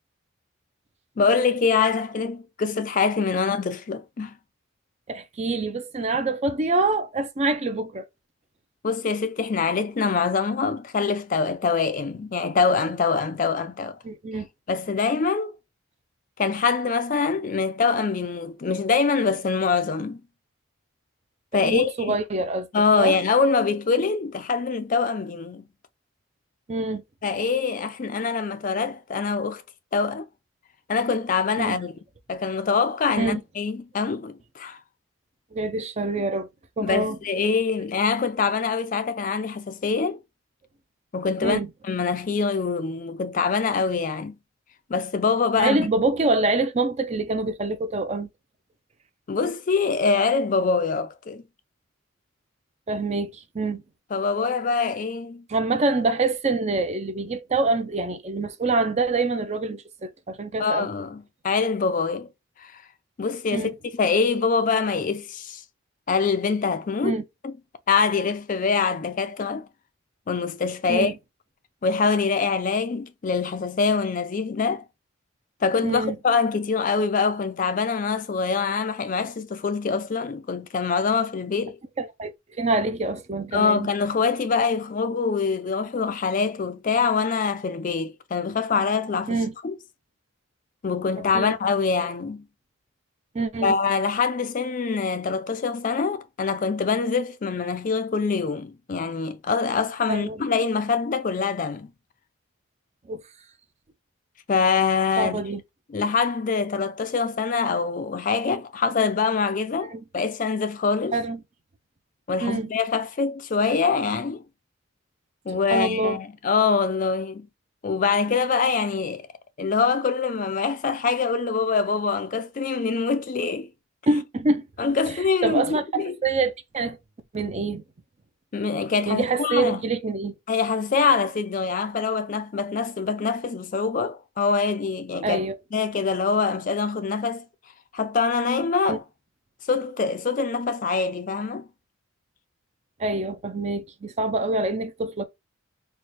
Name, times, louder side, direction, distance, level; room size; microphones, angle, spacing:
voice 1, 1.2-4.4 8.8-14.0 14.7-15.6 16.4-20.2 21.5-22.2 22.7-25.6 27.2-29.6 29.9-30.3 30.9-31.9 32.3-34.8 36.8-40.2 41.1-41.6 41.8-44.4 44.9-45.9 49.3-51.4 54.1-55.4 60.6-62.3 62.6-62.8 63.2-65.6 66.1-67.2 67.4-67.6 67.9-69.7 70.3-71.1 71.8-74.8 75.6-81.8 83.5-89.8 90.8-92.4 93.6-101.9 104.5-105.4 105.9-111.2 112.3-114.4 115.5-117.5 117.8-119.3 119.6-123.7 124.8-126.2 128.5-129.8 130.5-135.4 135.7-137.4 137.9-139.0 139.7-141.7, left 5 dB, 40° left, 0.4 m, -24 dB
voice 2, 5.1-8.1 14.0-14.5 21.6-22.7 23.0-23.1 26.7-27.0 31.6-31.8 33.1-33.4 35.5-36.5 36.8-37.2 41.4-41.7 45.6-48.3 52.9-53.8 55.5-60.9 63.5-63.7 67.0-67.2 70.9-71.1 75.8-76.2 82.0-83.9 89.3-89.5 91.3-91.5 93.3-93.8 100.1-100.4 103.1-103.2 105.2-105.6 109.9-110.0 111.1-111.4 112.4-112.7 115.7-116.2 124.1-124.7 125.4-127.0 127.3-127.8 129.1-130.3 135.2-135.6 138.9-139.0 143.0-145.2, right 3 dB, 30° right, 0.5 m, -25 dB
4.3 x 2.1 x 3.0 m
head